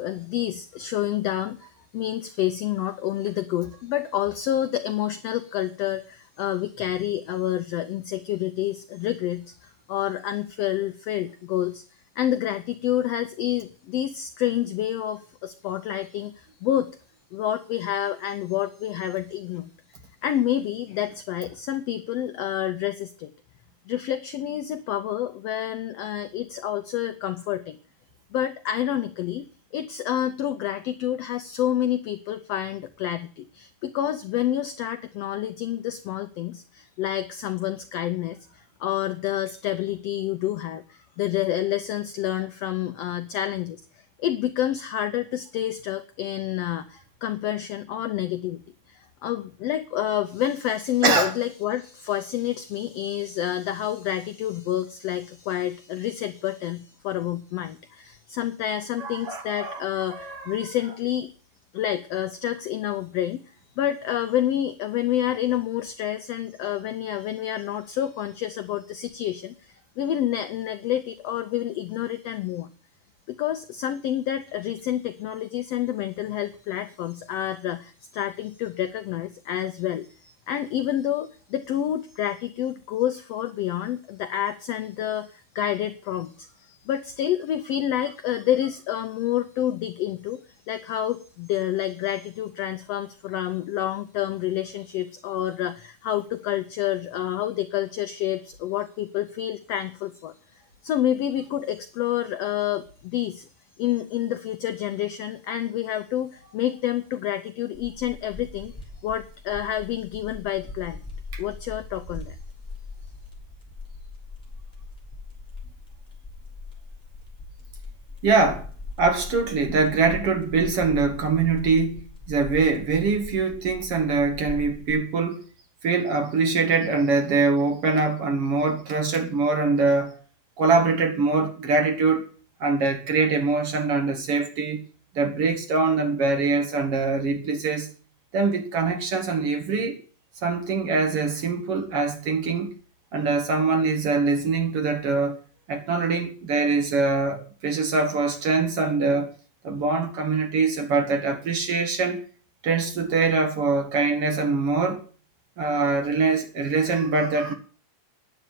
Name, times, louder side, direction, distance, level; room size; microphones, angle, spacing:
voice 1, 0.0-11.8 12.2-16.9 17.3-19.7 20.2-23.3 23.9-27.8 28.3-29.4 29.7-43.8 44.2-48.6 48.9-61.3 61.7-72.7 73.3-100.3 100.8-103.5 103.8-108.7 109.0-111.0 111.4-112.4, left 12 dB, 75° left, 1.5 m, -28 dB
voice 2, 51.0-51.3 59.0-59.8 60.1-60.6 111.3-111.4 118.2-118.7 119.0-125.4 125.8-130.2 130.6-132.3 132.6-134.8 135.1-137.9 138.3-140.0 140.4-142.7 143.1-145.4 145.7-149.3 149.6-152.2 152.6-155.0 155.6-157.5, right 4 dB, 50° right, 2.6 m, -23 dB
sound 1, 107.7-124.9, left 3 dB, ahead, 5.4 m, -40 dB
10.5 x 8.1 x 9.1 m
omnidirectional pair, 3.6 m